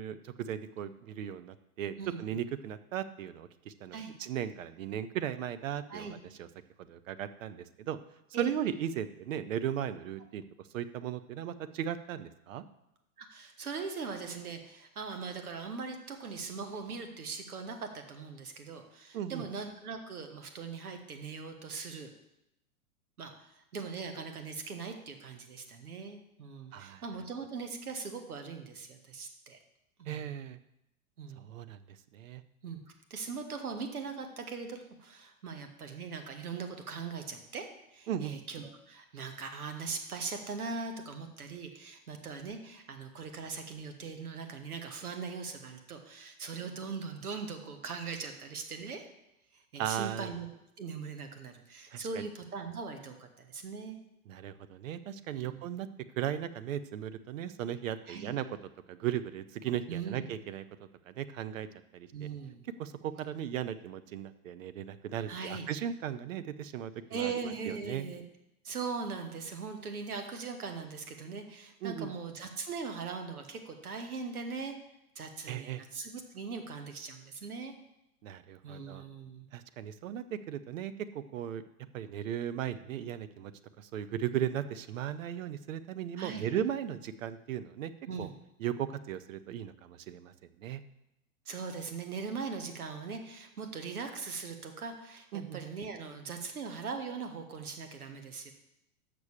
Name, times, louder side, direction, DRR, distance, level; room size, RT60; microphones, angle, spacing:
voice 1, 0.0-6.1 6.4-6.5 6.9-8.0 8.4-10.5 10.7-12.6 19.1-19.4 26.7-27.0 30.1-30.6 31.4-32.4 38.1-38.4 49.8-50.3 51.9-52.2 54.3-55.9 56.2-58.4 58.9-61.7 61.9-62.3 62.8-67.3 67.7-68.1 71.8-72.1 75.5-75.8 78.2-79.0 79.5-81.6 81.9-83.5 83.8-87.9 88.2-88.3 88.6-90.3 90.6-90.8 95.3-95.6, right 10 dB, 60° right, 12 dB, 0.8 m, -37 dB
voice 2, 2.0-2.3 3.9-4.1 5.9-6.1 8.3-8.5 13.2-22.1 23.2-29.6 30.0-30.3 31.2-31.4 32.6-32.8 33.1-49.0 49.7-50.5 50.8-54.0 55.3-55.6 58.1-58.3 59.9-60.2 62.1-62.7 65.3-65.7 67.1-68.2 68.6-74.7 75.1-77.7 78.6-79.5 86.2-86.5 88.1-88.3 91.4-98.5, right 5 dB, 80° right, 6 dB, 1.6 m, -40 dB
6.8 x 6.1 x 7.3 m, 0.87 s
hypercardioid pair, 115°, 44 cm